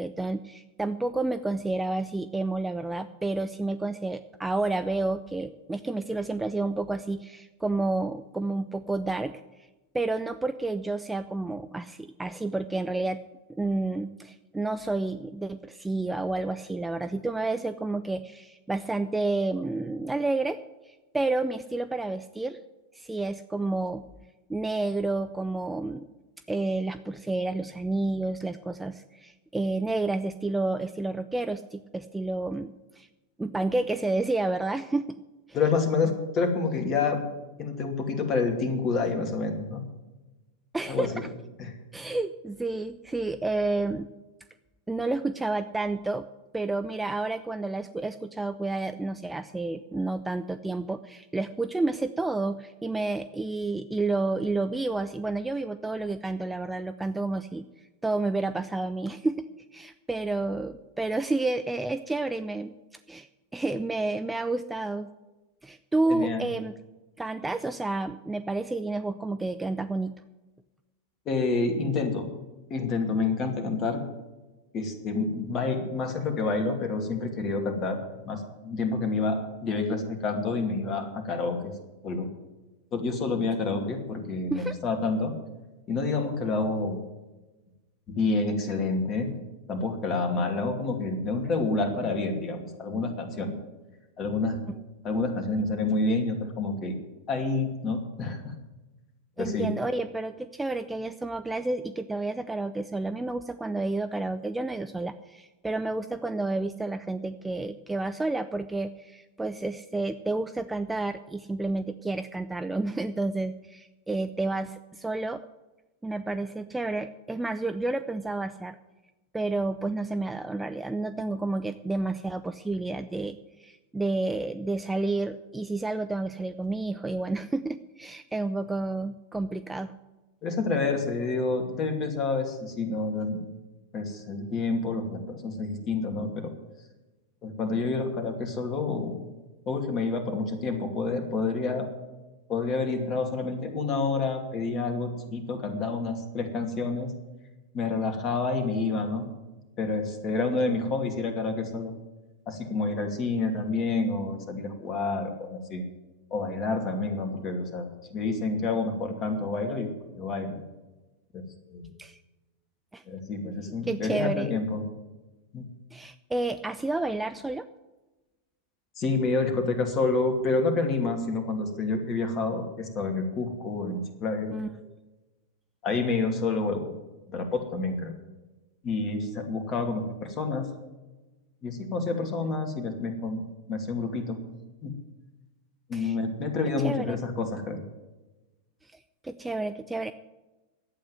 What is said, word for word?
reggaetón. Tampoco me consideraba así emo, la verdad, pero sí me considero, ahora veo que es que mi estilo siempre ha sido un poco así, como, como un poco dark, pero no porque yo sea como así, así, porque en realidad mm, no soy depresiva o algo así, la verdad. Si tú me ves, soy como que bastante mm, alegre, pero mi estilo para vestir sí es como negro, como eh, las pulseras, los anillos, las cosas eh, negras de estilo, estilo rockero, esti- estilo mm, panqueque se decía, ¿verdad? Tú eres más o menos, tú eres como que ya yéndote un poquito para el Team Kudai, más o menos, ¿no? Algo así. Sí, sí, eh, no lo escuchaba tanto, pero mira, ahora cuando la he escu- he escuchado Cuidado, no sé, hace no tanto tiempo, lo escucho y me sé todo y me y, y lo y lo vivo así. Bueno, yo vivo todo lo que canto, la verdad, lo canto como si todo me hubiera pasado a mí. Pero pero sí e- e- es, chévere y me, me me ha gustado. ¿Tú Genial. em, cantas? O sea, me parece que tienes voz como que cantas bonito. Eh, intento, intento, me encanta cantar. Este, bail- más es lo que bailo, pero siempre he querido cantar. Más un tiempo que me iba, llevé clases de canto y me iba a karaoke solo. Yo solo me iba a karaoke porque me gustaba tanto. Y no digamos que lo hago bien, excelente, tampoco es que lo haga mal, lo hago como que de un regular para bien, digamos. Algunas canciones, algunas, algunas canciones me salen muy bien y otras como que ahí, ¿no? Pero Entiendo. sí. Oye, pero qué chévere que hayas tomado clases y que te vayas a karaoke sola. A mí me gusta cuando he ido a karaoke. Yo no he ido sola, pero me gusta cuando he visto a la gente que, que va sola porque pues este, te gusta cantar y simplemente quieres cantarlo, ¿no? Entonces eh, te vas solo. Me parece chévere. Es más, yo, yo lo he pensado hacer, pero pues no se me ha dado en realidad. No tengo como que demasiada posibilidad de, de, de salir y si salgo tengo que salir con mi hijo y bueno. Es un poco complicado. Es atreverse, yo digo, yo también pensaba a veces, si no, no, pues el tiempo, los- las personas es distinto, ¿no? Pero pues, cuando yo iba a los karaoke solo, obvio que me iba por mucho tiempo, poder, podría, podría haber entrado solamente una hora, pedía algo chiquito, cantaba unas tres canciones, me relajaba y me iba, ¿no? Pero este, era uno de mis hobbies ir a karaoke solo, así como ir al cine también, o salir a jugar, o cosas así, o bailar también, ¿no? Porque, o sea, si me dicen qué hago mejor, canto o bailo, yo, yo bailo. Este, pero sí, pues es un, Qué es harto chévere. tiempo. Eh, ¿has ido a bailar solo? Sí, me he ido a discoteca solo, pero no acá en Lima, sino cuando estoy, yo he viajado, he estado en el Cusco, en Chiclayo, Mm, ahí me he ido solo, bueno, Tarapoto también creo. Y sa- buscaba conocer personas, y así conocía personas y me, me, me hacía un grupito. Me, me he qué atrevido mucho a hacer chévere, esas cosas, creo. qué chévere, qué chévere.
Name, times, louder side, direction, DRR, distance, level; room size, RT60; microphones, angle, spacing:
voice 1, 0.0-9.4 9.9-13.2 13.6-20.6 20.8-22.6 22.9-24.0 24.5-26.0 26.5-33.1 33.4-35.1 40.7-41.3 41.9-44.1 44.9-46.2 46.5-57.6 58.0-59.5 59.7-62.7 63.1-63.3 63.5-65.1 65.6-66.7 67.2-70.1 84.5-84.8 99.4-115.4 116.0-118.8 119.3-129.9 162.0-162.2 162.9-163.0 163.9-164.5 165.9-167.7 174.5-174.7 185.9-186.2 186.8-187.2 188.8-190.1, right 2 dB, 10° right, 10 dB, 0.5 m, -30 dB
voice 2, 35.5-37.2 37.6-39.8 40.9-41.1 41.6-41.7 66.1-66.4 71.3-72.3 72.7-74.0 74.7-81.7 82.0-82.3 82.9-85.3 85.9-87.0 88.1-89.3 89.7-93.5 94.2-94.6 95.0-97.0 97.3-98.5 99.4-99.7 130.4-133.4 133.9-136.5 137.4-139.2 139.7-141.9 142.5-147.1 147.7-149.3 149.8-151.9 152.5-155.8 156.3-160.6 161.3-161.9 163.1-164.8 165.5-165.7 169.0-174.5 175.8-176.9 177.3-178.1 178.8-180.7 181.6-184.4 184.8-184.9 185.9-187.8, left 3 dB, 30° left, 5 dB, 2.6 m, -28 dB
11.5 x 8.7 x 9.4 m, 1.1 s
figure-of-eight pair, 90°, 0 cm